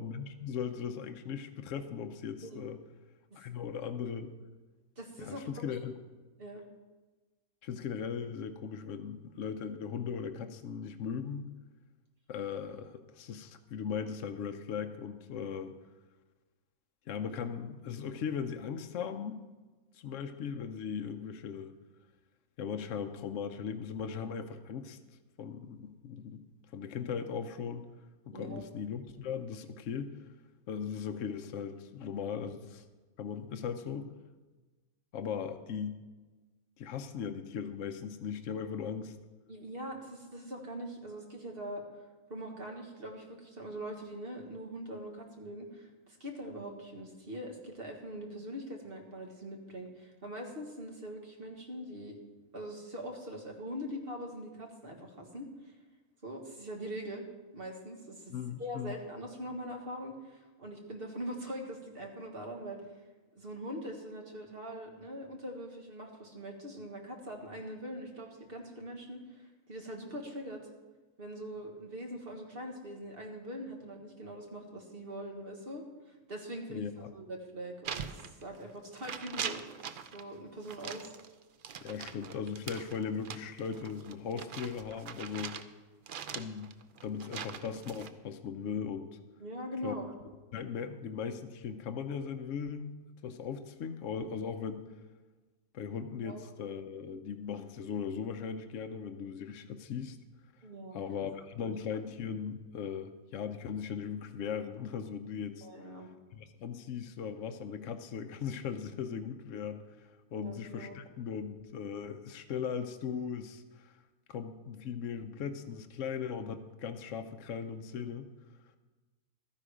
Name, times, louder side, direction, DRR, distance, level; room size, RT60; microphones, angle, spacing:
voice 1, 0.0-2.8 3.3-4.3 5.2-5.9 7.6-11.5 12.3-15.7 17.1-19.4 20.0-21.7 22.6-25.0 25.4-26.4 26.7-27.9 28.3-30.1 30.7-32.8 33.2-34.1 35.1-36.0 36.8-39.2 58.3-59.0 76.7-77.1 81.8-85.6 86.3-86.8 87.0-89.1 89.8-89.9 90.5-93.0 93.2-94.9 95.7-100.2 100.9-105.7 106.3-113.9 114.3-118.3, left 7 dB, 65° left, 6 dB, 1.0 m, -38 dB
voice 2, 5.0-5.8 6.4-6.6 28.3-28.6 39.5-41.8 42.3-45.9 46.2-52.2 52.5-55.7 56.2-57.3 57.5-58.3 58.6-62.9 63.4-70.6 71.2-79.6 80.1-81.1 89.4-90.1 96.2-96.5 100.6-101.1 101.6-101.7 105.6-106.1 110.3-110.9, equal, 40° right, 2 dB, 1.8 m, -42 dB
sound 1, 77.8-78.7 79.0-80.2 80.6-85.7 86.1-88.1, right 7 dB, 60° right, 0.5 m, -42 dB
12.5 x 10.0 x 5.0 m, 1.3 s
omnidirectional pair, 1.5 m